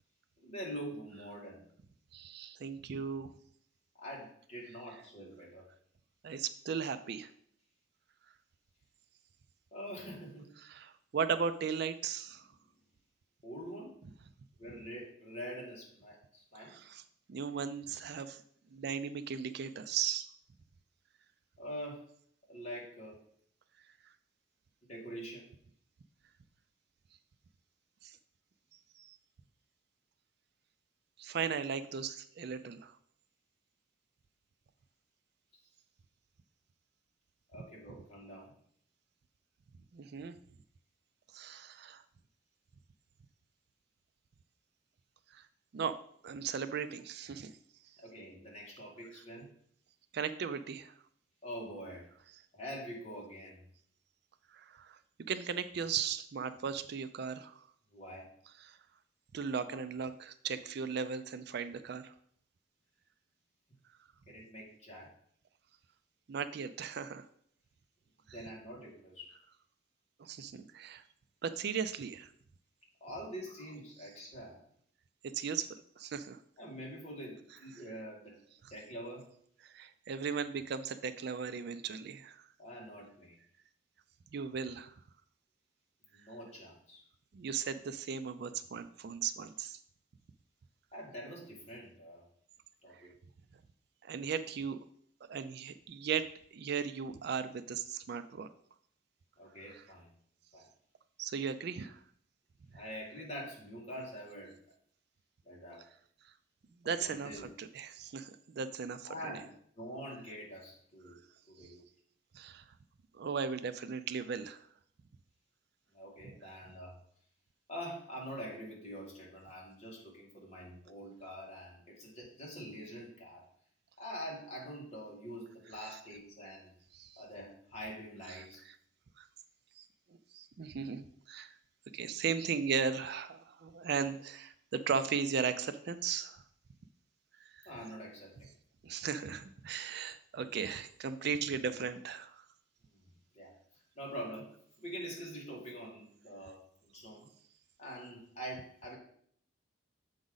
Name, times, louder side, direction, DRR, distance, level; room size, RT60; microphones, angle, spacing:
voice 1, 0.4-1.6 4.0-5.6 9.7-10.5 13.4-14.0 14.6-16.8 21.6-22.1 22.5-23.1 24.8-25.5 37.5-38.5 48.0-49.5 51.4-52.1 52.5-53.6 57.9-58.3 64.3-65.1 68.3-69.4 73.0-74.6 76.6-78.4 78.7-79.2 82.6-83.4 86.1-87.0 90.9-92.2 92.8-93.1 99.4-100.1 100.5-100.6 102.7-104.6 105.4-105.8 106.8-107.5 109.1-109.5 109.8-111.2 111.5-111.8 115.9-116.9 117.7-123.4 124.0-126.7 127.2-128.6 137.7-138.5 143.3-143.5 144.0-147.3 147.8-149.0, equal, 35° left, -4 dB, 2.2 m, -45 dB
voice 2, 2.1-3.3 6.2-7.3 10.6-12.5 16.5-17.0 17.3-18.4 18.7-20.3 28.0-28.2 29.0-29.2 31.2-33.0 39.9-40.4 41.3-42.0 45.3-45.4 45.7-46.0 46.2-47.5 50.1-50.9 54.5-55.0 55.3-57.7 58.6-58.8 59.3-62.1 66.3-67.2 70.2-71.0 71.4-72.3 75.3-76.4 79.6-82.4 84.3-84.9 87.3-89.8 92.9-93.0 94.0-94.8 95.3-98.5 99.7-99.8 101.2-102.0 106.8-109.3 111.1-111.2 111.6-111.7 112.3-112.6 113.1-114.6 125.9-126.0 126.9-127.2 128.3-128.8 129.2-129.3 129.8-129.9 130.3-131.6 131.9-136.4 137.4-137.6 138.8-142.4, right 6 dB, 60° right, 12 dB, 0.4 m, -37 dB
7.1 x 5.0 x 3.9 m, 0.63 s
head